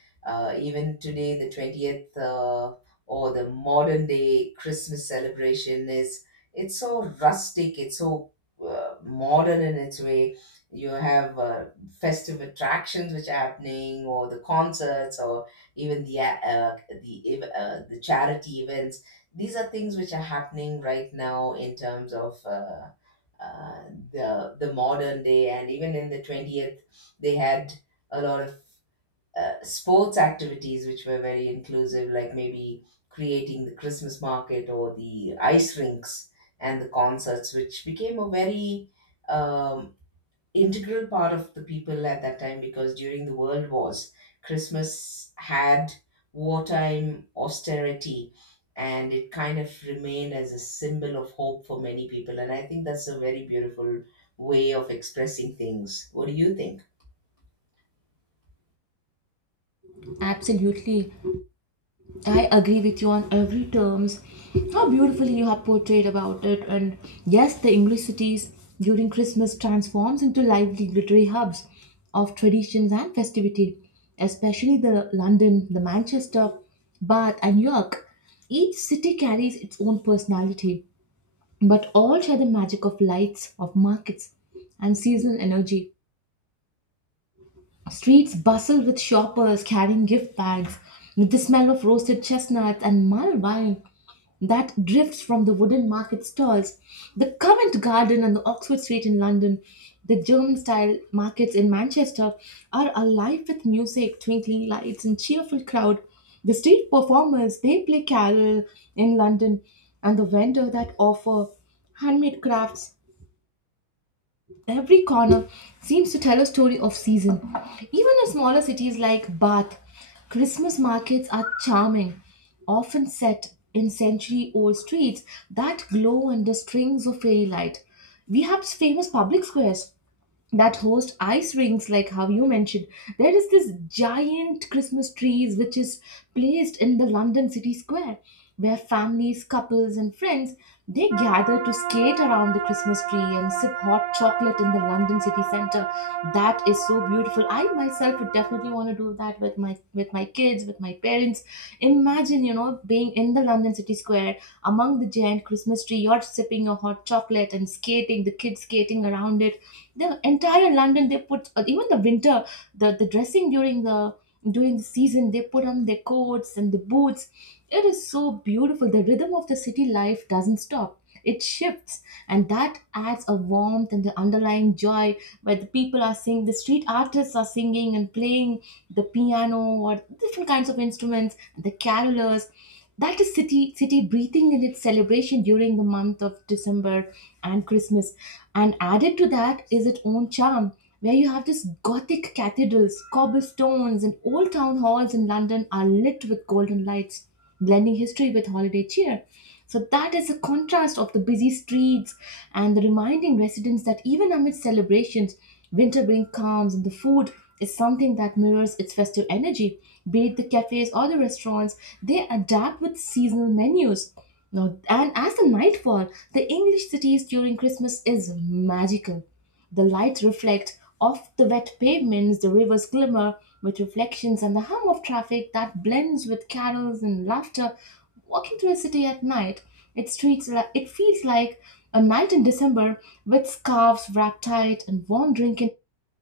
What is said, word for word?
Uh, even today, the twentieth uh, or the modern day Christmas celebration is it's so rustic, it's so uh, modern in its way. You have uh, festive attractions which are happening, or the concerts, or even the uh, uh, the ev- uh, the charity events. These are things which are happening right now in terms of uh, uh, the the modern day, and even in the twentieth, they had a lot of uh, sports activities which were very inclusive, like maybe creating the Christmas market or the ice rinks and the concerts, which became a very um, integral part of the people at that time, because during the world wars, Christmas had wartime austerity, and it kind of remained as a symbol of hope for many people. And I think that's a very beautiful way of expressing things. What do you think? Absolutely. I agree with you on every terms. How beautifully you have portrayed about it. And yes, the English cities during Christmas transforms into lively literary hubs of traditions and festivity, especially the London, the Manchester, Bath, and York. Each city carries its own personality, but all share the magic of lights, of markets, and seasonal energy. Streets bustle with shoppers carrying gift bags, with the smell of roasted chestnuts and mulled wine that drifts from the wooden market stalls. The Covent Garden and the Oxford Street in London, the German style markets in Manchester are alive with music, twinkling lights, and cheerful crowd. The street performers they play carol in London, and the vendor that offer handmade crafts. Every corner seems to tell a story of season. Even in smaller cities like Bath, Christmas markets are charming, often set in century old streets that glow under strings of fairy light. We have famous public squares that host ice rinks, like how you mentioned. There is this giant Christmas trees which is placed in the London city square, where families, couples, and friends they gather to skate around the Christmas tree and sip hot chocolate in the London city center. That is so beautiful. I myself would definitely want to do that with my with my kids, with my parents. Imagine, you know, being in the London city square among the giant Christmas tree. You're sipping a hot chocolate and skating, the kids skating around it. The entire London they put, uh, even the winter, the the dressing during the during the season they put on their coats and the boots. It is so beautiful. The rhythm of the city life doesn't stop, it shifts, and that adds a warmth and the underlying joy, where the people are singing, the street artists are singing and playing the piano or different kinds of instruments, the carolers. That is city city breathing in its celebration during the month of December and Christmas. And added to that is its own charm, where you have this gothic cathedrals, cobblestones, and old town halls in London are lit with golden lights, blending history with holiday cheer. So that is a contrast of the busy streets and the reminding residents that even amidst celebrations, winter brings calms, and the food is something that mirrors its festive energy. Be it the cafes or the restaurants, they adapt with seasonal menus. Now, and as the night fall, the English cities during Christmas is magical. The lights reflect off the wet pavements, the rivers glimmer with reflections, and the hum of traffic that blends with carols and laughter. Walking through a city at night, it, streets, li- it feels like a night in December with scarves wrapped tight and warm drinking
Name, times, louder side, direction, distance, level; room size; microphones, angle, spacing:
voice 1, 0.2-2.7 3.1-6.2 6.5-8.2 8.6-22.9 23.4-27.7 28.1-28.5 29.3-32.8 33.1-36.2 36.6-38.8 39.3-39.9 40.5-45.9 46.3-54.0 54.4-56.8, right 1 dB, 15° left, 3.1 m, -27 dB
voice 2, 60.0-61.4 62.1-68.5 68.8-71.6 72.1-73.7 74.2-76.6 77.0-78.0 78.5-80.8 81.6-84.1 84.8-85.9 87.9-93.8 94.4-106.0 106.4-108.7 109.0-109.6 110.0-111.5 112.0-112.9 114.7-122.2 122.7-123.5 123.7-129.8 130.5-138.2 138.6-140.5 140.9-164.1 164.4-170.9 171.2-190.7 191.0-197.2 197.6-205.3 205.7-209.8 210.1-214.0 214.5-219.2 219.7-220.7 221.0-223.3 223.6-227.9 228.3-229.5 230.0-235.7, equal, 30° right, 0.3 m, -22 dB
sound 1, 141.1-148.8, right 13 dB, 75° right, 0.8 m, -28 dB
8.3 x 4.5 x 3.8 m
omnidirectional pair, 2.2 m